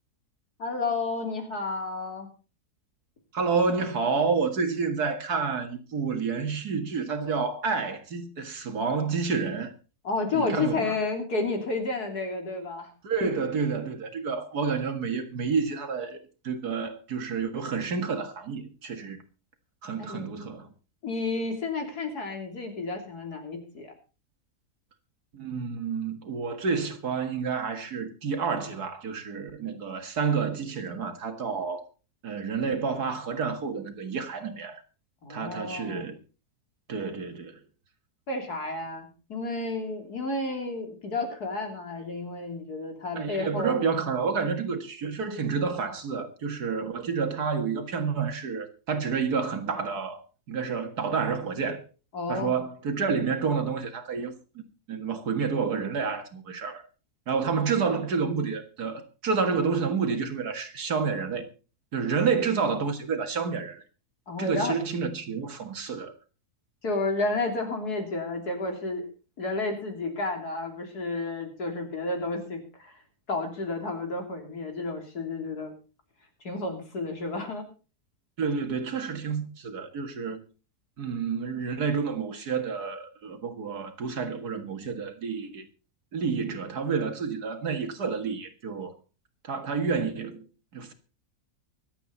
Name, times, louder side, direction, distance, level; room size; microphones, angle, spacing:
voice 1, 0.6-2.3 10.0-12.9 20.0-20.3 21.0-23.9 35.2-36.1 38.3-43.9 52.1-52.6 57.6-57.7 64.3-64.8 66.8-69.1 69.4-73.0 73.3-75.7 76.4-77.7, left 3 dB, 90° left, 3.7 m, -31 dB
voice 2, 3.3-9.7 10.3-11.0 13.0-16.2 16.4-19.2 19.8-20.7 25.3-31.8 32.2-34.8 35.3-36.2 36.9-37.6 43.2-50.2 50.5-51.8 52.3-54.3 54.9-56.8 57.3-61.5 61.9-63.8 64.4-66.1 78.4-80.4 81.0-85.7 86.1-88.9 89.4-90.5 90.7-90.9, right 5 dB, 85° right, 2.3 m, -29 dB
24.0 x 8.3 x 4.0 m
omnidirectional pair, 1.6 m